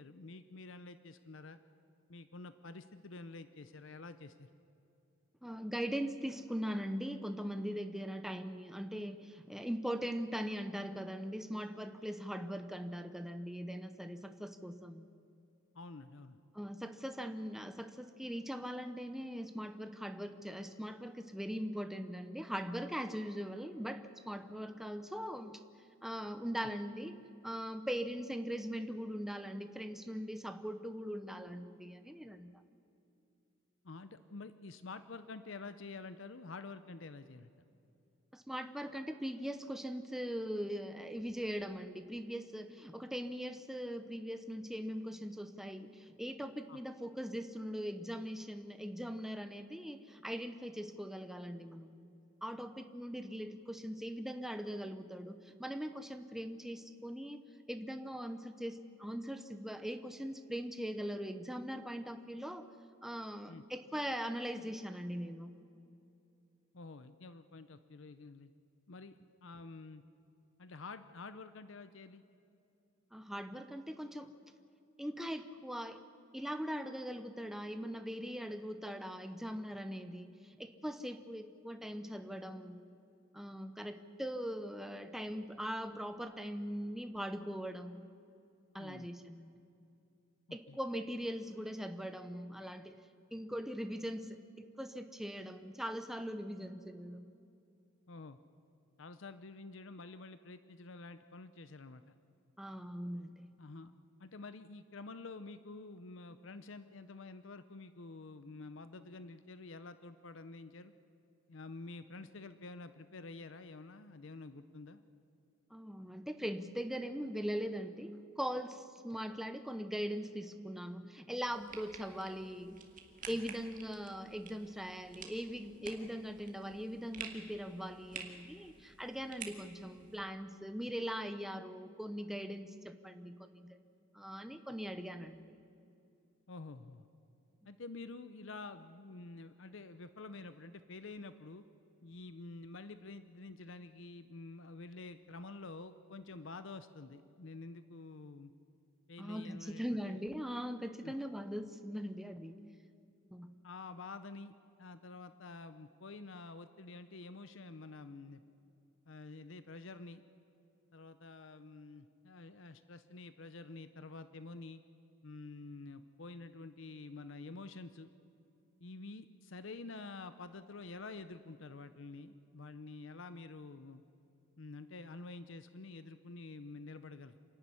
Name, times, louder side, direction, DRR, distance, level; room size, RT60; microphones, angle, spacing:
voice 1, 0.0-1.6 2.1-4.5 15.7-16.4 33.8-37.5 46.7-46.8 63.5-63.6 66.7-68.5 68.9-69.2 69.4-70.0 70.6-72.2 88.8-89.1 90.5-90.8 98.1-98.4 99.0-102.1 103.6-103.9 104.2-110.9 111.5-115.0 123.3-123.4 136.5-137.1 137.6-141.6 142.0-148.5 149.1-150.2 151.0-151.1 153.6-154.5 154.8-158.4 159.1-160.2 160.9-164.8 165.2-168.1 168.8-174.0 174.6-177.4, left 3 dB, 65° left, 12 dB, 0.7 m, -49 dB
voice 2, 5.4-15.1 16.5-25.6 26.0-27.2 27.4-32.5 38.3-52.1 52.4-57.4 57.7-62.7 63.0-65.6 73.1-74.3 75.0-76.0 76.3-82.9 83.3-88.1 88.7-89.6 90.5-93.0 93.3-97.3 102.6-103.5 115.7-122.9 123.3-133.8 134.1-135.5 149.2-152.7 153.3-153.6, equal, ahead, 8 dB, 0.7 m, -41 dB
sound 1, 121.5-130.2, right 6 dB, 40° right, 2.0 m, -51 dB
27.0 x 12.0 x 9.7 m, 2.6 s
head